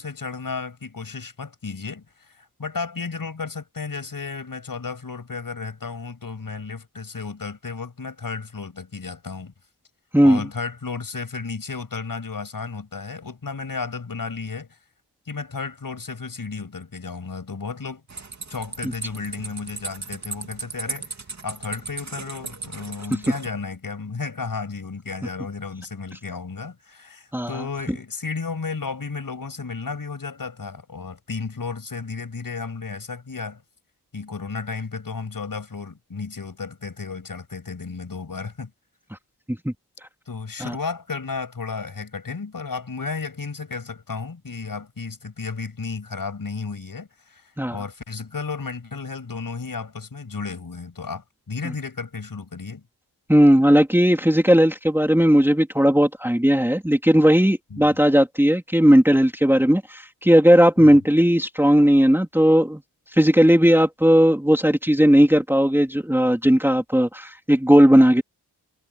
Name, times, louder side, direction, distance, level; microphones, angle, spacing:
voice 1, 0.0-9.5 10.2-14.8 15.3-18.0 18.5-21.1 21.4-33.6 34.1-38.7 40.3-52.8 57.7-58.0 60.8-61.0, left 4 dB, 55° left, 6.4 m, -33 dB
voice 2, 10.1-10.5 27.3-27.5 39.7-39.8 40.6-40.7 47.6-47.8 53.3-62.8 63.2-68.2, equal, 5° right, 3.4 m, -16 dB
sound 1, 18.1-23.5, right 4 dB, 40° right, 3.0 m, -37 dB
wide cardioid pair, 80°, 41 cm